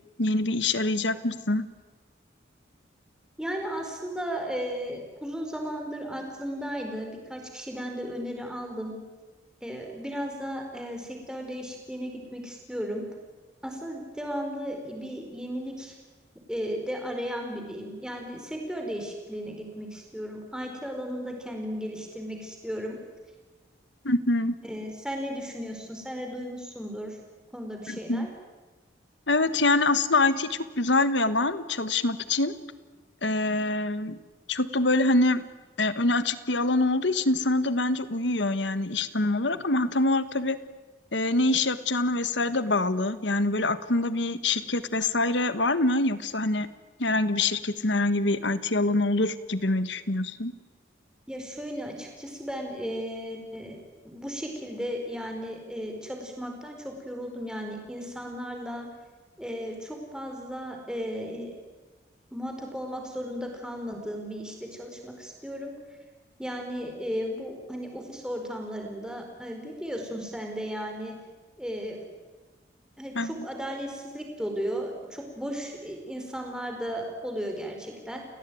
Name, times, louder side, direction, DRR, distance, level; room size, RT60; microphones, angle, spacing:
voice 1, 0.2-1.6 24.0-24.5 27.9-28.3 29.3-32.5 33.2-34.2 34.5-35.4 35.8-40.6 41.1-46.7 47.0-50.5 73.1-73.3, left 2 dB, 75° left, 13 dB, 1.4 m, -25 dB
voice 2, 3.4-8.9 9.6-13.0 13.6-16.0 16.5-23.0 24.6-27.2 27.5-28.3 51.3-53.8 54.0-58.9 59.4-61.5 62.3-65.7 66.4-71.2 71.6-72.0 73.0-78.2, equal, 5° right, 2 dB, 4.6 m, -35 dB
30.0 x 18.5 x 9.4 m, 1.3 s
head